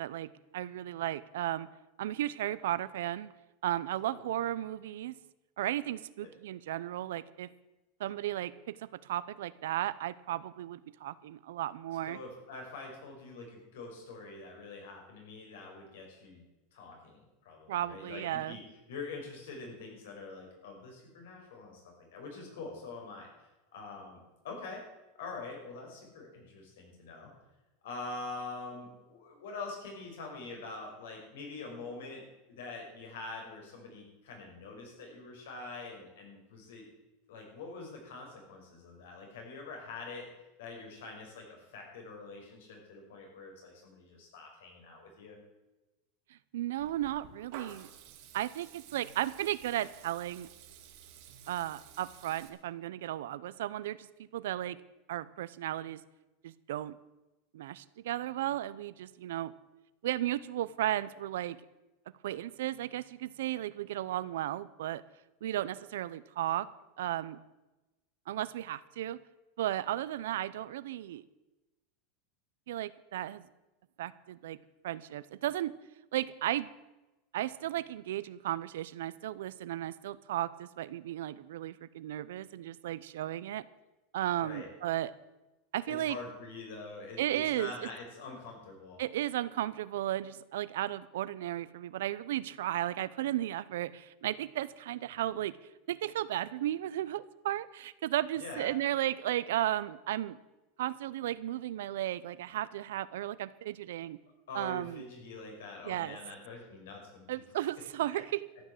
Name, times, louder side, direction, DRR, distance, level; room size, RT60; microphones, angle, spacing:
voice 1, 0.0-1.7 2.0-3.3 3.6-5.2 5.6-7.5 8.0-12.2 17.7-18.6 46.5-47.9 48.3-50.5 51.5-54.8 55.1-56.0 56.4-57.0 57.5-59.5 60.0-61.6 62.2-65.0 65.4-66.7 67.0-67.4 68.3-69.2 69.6-71.2 72.7-73.5 74.0-74.6 74.8-75.7 76.1-76.7 77.3-83.6 84.1-85.1 85.7-86.2 87.2-87.7 89.0-95.6 95.9-100.4 100.8-104.2 104.5-105.0 105.8-106.2 107.3-108.5, right 13 dB, 90° right, 17 dB, 0.7 m, -34 dB
voice 2, 12.1-16.4 16.7-18.6 18.9-24.2 24.4-24.8 25.2-27.3 27.8-32.2 32.5-36.8 37.3-40.3 40.6-45.4 84.4-84.7 85.9-89.0 98.4-98.7 104.5-107.3 108.1-108.2, left 3 dB, 90° left, 1 dB, 5.8 m, -45 dB
Water tap faucet / Liquid, 46.8-52.5, right 9 dB, 55° right, 2.0 m, -52 dB
13.5 x 9.1 x 7.9 m, 1.0 s
supercardioid pair, 160°, 0 cm